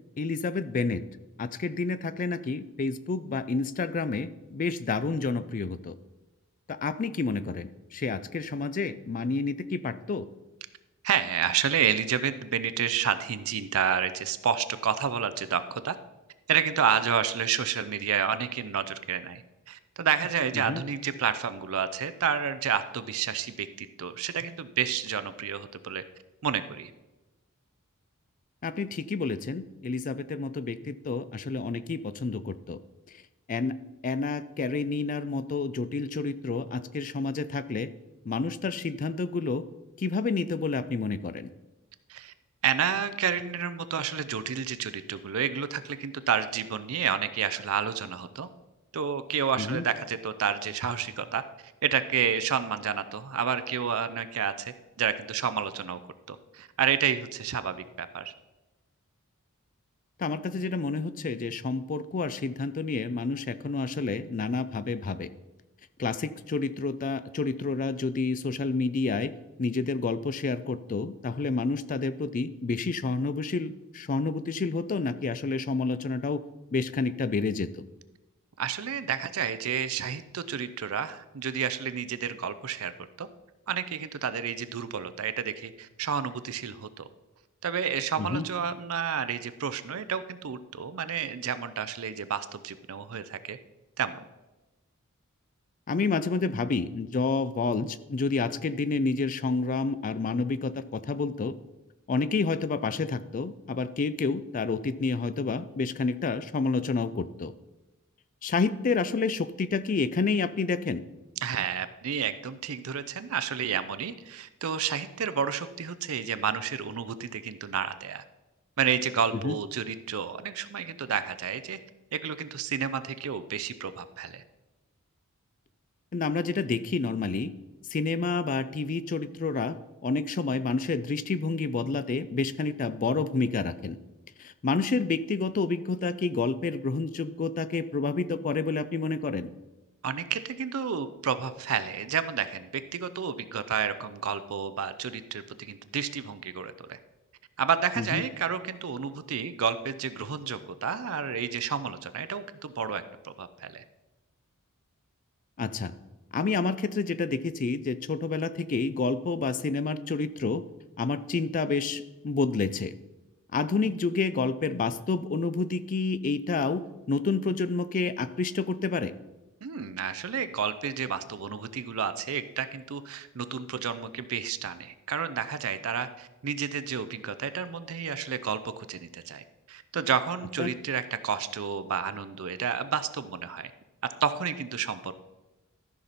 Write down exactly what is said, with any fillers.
Elizabeth Bennett আজকের দিনে থাকলে নাকি ফেসবুক বা ইনস্টাগ্রামে বেশ দারুণ জনপ্রিয় হতো। তা আপনি কি মনে করেন সে আজকের সমাজে মানিয়ে নিতে কি পারত? হ্যাঁ, আসলে এলিজাবেথ বেনেটের স্বাধীন চিন্তা আর এই যে স্পষ্ট কথা বলার যে দক্ষতা, এটা কিন্তু আজও আসলে সোশ্যাল মিডিয়ায় অনেকের নজর কেড়ে নেয়। তো দেখা যায় যে হুম হুম। আধুনিক যে প্ল্যাটফর্ম গুলো আছে, তার যে আত্মবিশ্বাসী ব্যক্তিত্ব, সেটা কিন্তু বেশ জনপ্রিয় হতে বলে মনে করি। আপনি ঠিকই বলেছেন, এলিজাবেথের মতো ব্যক্তিত্ব আসলে অনেকেই পছন্দ করত। অ্যান- অ্যানা ক্যারেনিনার মতো জটিল চরিত্র আজকের সমাজে থাকলে মানুষ তার সিদ্ধান্তগুলো কিভাবে নিত বলে আপনি মনে করেন? অ্যানা ক্যারেনিনার মতো আসলে জটিল যে চরিত্রগুলো, এগুলো থাকলে কিন্তু তার জীবন নিয়ে অনেকেই আসলে আলোচনা হতো। তো কেউ হুম আসলে হুম। দেখা যেত তার যে সাহসিকতা, এটাকে সম্মান জানাতো। আবার কেউ অনেকে আছে যারা কিন্তু সমালোচনাও করত। আর এটাই হচ্ছে স্বাভাবিক ব্যাপার। তো আমার কাছে যেটা মনে হচ্ছে যে সম্পর্ক আর সিদ্ধান্ত নিয়ে মানুষ এখনো আসলে নানাভাবে ভাবে। ক্লাসিক চরিত্রতা চরিত্ররা যদি সোশ্যাল মিডিয়ায় নিজেদের গল্প শেয়ার করত, তাহলে মানুষ তাদের প্রতি বেশি সহানুভূতিশীল সহানুভূতিশীল হতো নাকি আসলে সমালোচনাটাও বেশ খানিকটা বেড়ে যেত? আসলে দেখা যায় যে সাহিত্য চরিত্ররা যদি আসলে নিজেদের গল্প শেয়ার করত, অনেকে কিন্তু তাদের এই যে দুর্বলতা এটা দেখে সহানুভূতিশীল হতো। তবে এ হুম হুম। সমালোচনা আর এই যে প্রশ্ন এটাও কিন্তু উঠতো, মানে যেমনটা আসলে এই যে বাস্তব জীবনেও হয়ে থাকে তেমন। আমি মাঝে মাঝে ভাবি, জ ভল্জ যদি আজকের দিনে নিজের সংগ্রাম আর মানবিকতার কথা বলতো, অনেকেই হয়তোবা পাশে থাকতো। আবার কেউ কেউ তার অতীত নিয়ে হয়তোবা বেশ খানিকটা সমালোচনাও করত। সাহিত্যের আসলে শক্তিটা কি এখানেই আপনি দেখেন? হ্যাঁ, আপনি একদম ঠিক ধরেছেন। আসলেই এমনই। তো সাহিত্যের বড় শক্তি হচ্ছে এই যে মানুষের অনুভূতিতে কিন্তু নাড়া দেয়া। মানে এই যে গল্প, হুম। চরিত্র অনেক সময় কিন্তু দেখা যায় যে এগুলো কিন্তু সিনেমা থেকেও বেশি প্রভাব ফেলে। কিন্তু আমরা যেটা দেখি নরমালি, সিনেমা বা টিভি চরিত্ররা অনেক সময় মানুষের দৃষ্টিভঙ্গি বদলাতে বেশ খানিকটা বড় ভূমিকা রাখেন। মানুষের ব্যক্তিগত অভিজ্ঞতা কি গল্পের গ্রহণযোগ্যতাকে প্রভাবিত করে বলে আপনি মনে করেন? অনেক ক্ষেত্রে কিন্তু প্রভাব ফেলে। যেমন দেখেন ব্যক্তিগত অভিজ্ঞতা এরকম গল্প বা চরিত্রের প্রতি কিন্তু দৃষ্টিভঙ্গি গড়ে তোলে। আবার দেখা হুম, হুম। যায় কারো কিন্তু অনুভূতি গল্পের যে গ্রহণযোগ্যতা আর এই যে সমালোচনা এটাও কিন্তু বড় একটা প্রভাব ফেলে। আচ্ছা, আমি আমার ক্ষেত্রে যেটা দেখেছি যে ছোটবেলা থেকেই গল্প বা সিনেমার চরিত্র আমার চিন্তা বেশ বদলেছে। আধুনিক যুগে গল্পের বাস্তব অনুভূতি কি এইটাও নতুন প্রজন্মকে আকৃষ্ট করতে পারে? হুম, আসলে গল্পের যে বাস্তব অনুভূতিগুলো আছে এটা কিন্তু নতুন প্রজন্মকে বেশ টানে, কারণ দেখা যায় তারা নিজেদের যে অভিজ্ঞতা এটার মধ্যেই আসলে গল্প খুঁজে নিতে চায়। তো যখন আচ্ছা। চরিত্রের একটা কষ্ট বা আনন্দ এটা বাস্তব মনে হয়, আর তখনই কিন্তু সম্পর্ক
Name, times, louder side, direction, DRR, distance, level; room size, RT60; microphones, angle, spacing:
voice 1, 0.2-1.0 1.4-5.9 6.7-10.3 20.7-20.8 28.6-32.8 33.5-33.8 34.0-37.9 38.3-39.6 40.0-41.5 49.6-49.8 60.2-65.3 66.0-69.3 69.6-76.4 76.7-77.8 88.2-88.5 95.9-101.5 102.1-107.5 108.4-111.0 119.4-119.5 126.1-127.5 127.9-129.7 130.0-134.0 134.4-139.5 148.0-148.2 155.6-155.9 156.3-160.6 161.0-162.9 163.5-169.1 180.6-180.7, left 4 dB, 40° left, 15 dB, 0.4 m, -29 dB
voice 2, 11.0-16.0 16.5-26.0 26.4-26.9 42.1-42.3 42.6-48.5 48.9-51.4 51.8-56.0 56.3-58.3 78.6-82.9 83.2-83.3 83.7-87.1 87.6-93.6 94.0-94.2 111.4-118.2 118.8-121.8 122.1-124.4 140.0-147.0 147.6-153.8 169.6-183.7 184.0-185.1, right 7 dB, 80° right, 13 dB, 0.6 m, -30 dB
13.5 x 5.8 x 4.1 m, 1.1 s
head